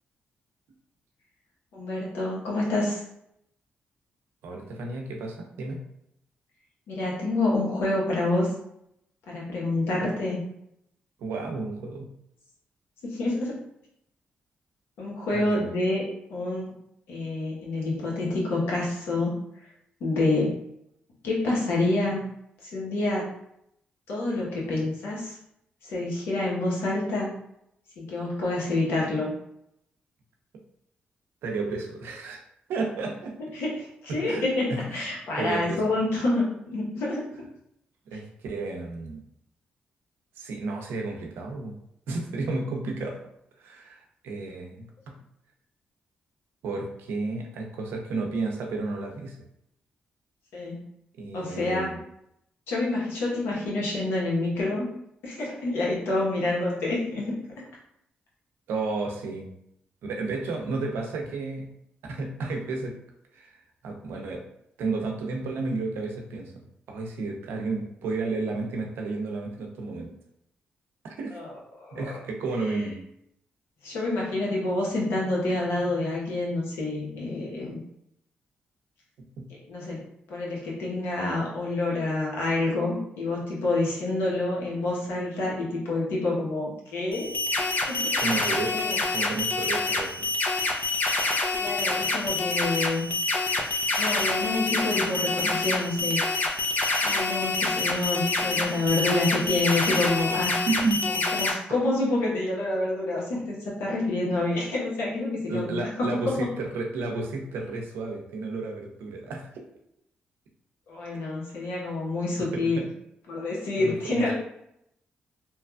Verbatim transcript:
Humberto, ¿cómo estás? Hola Estefanía, ¿qué pasa? Dime. Mira, tengo un juego para vos, para preguntarte. Wow, un juego. Un A juego ver, de un, eh, en el hipotético caso de qué pasaría si un día todo lo que pensás se dijera en voz alta sin que vos puedas evitarlo. estaría preso. ¿Qué? Estaría Para, es un preso. montón. Es que mm, sí, no, sería complicado. Sería muy complicado. Eh, Porque hay cosas que uno piensa pero no las dice. Sí. O sea, Y yo me imag- yo te imagino yendo en el micro y ahí todos mirándote. oh, sí. De, de hecho, ¿no te pasa que hay veces, ah, bueno, eh, tengo tanto tiempo en la micro que a veces pienso, ay, si alguien pudiera leer la mente y me está leyendo la mente en estos momentos. Es, Oh. es como lo mismo. Yo me imagino tipo vos sentándote al lado de alguien, no sé, eh, que- no sé, ponele que tenga olor a algo y vos tipo diciéndolo en voz alta y tipo el tipo como, ¿qué? Como telepático, como con un teléfono así. Claro, es como que, no, y además el tipo tipo reconocido, no sé, ah, no, este señor tiene la verdura que tiene, y tipo como, ah, ¿cómo, cómo supo que tenía olor a verdura? O sea, te, se está refiriendo a mí, o sea, creo que sería un La, la poco. pusiste re, la pusiste re suave, tiene olor a verdura. Bueno, sería como muy sutil, por decir, Mucho más. tiene,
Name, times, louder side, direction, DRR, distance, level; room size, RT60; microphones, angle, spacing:
voice 1, 1.7-3.0 6.9-8.5 9.3-10.4 13.0-13.5 15.0-16.0 16.3-16.7 17.1-19.3 20.0-20.5 21.2-22.2 22.6-23.2 24.1-25.3 25.8-27.3 28.0-29.3 33.5-34.7 34.9-37.2 50.5-50.8 51.3-51.9 52.7-54.9 55.2-57.3 71.3-72.2 72.6-72.9 73.8-77.8 79.7-87.3 87.9-89.0 91.6-93.1 94.0-96.2 97.0-100.5 101.1-105.7 106.4-106.5 110.9-112.9 113.3-114.3, left 2 dB, 85° left, -4 dB, 0.9 m, -28 dB
voice 2, 4.4-5.8 10.0-10.1 11.2-12.1 15.3-15.7 31.4-32.4 32.7-33.3 34.1-35.1 35.4-35.8 38.1-39.2 40.4-41.7 42.1-43.2 43.6-44.8 46.6-49.4 51.2-52.0 58.7-59.5 60.0-61.7 62.1-63.0 63.3-64.4 64.8-66.5 66.9-70.1 71.2-71.4 71.9-73.0 79.4-79.5 88.2-88.7 89.1-90.3 100.7-101.1 105.5-109.6 112.5-112.6 113.8-114.2, right 3 dB, 85° right, 1 dB, 0.5 m, -32 dB
sound 1, 87.1-101.5, left 3 dB, 55° left, 0.5 m, -27 dB
2.8 x 2.3 x 2.3 m, 0.78 s
supercardioid pair, 55°, 4 cm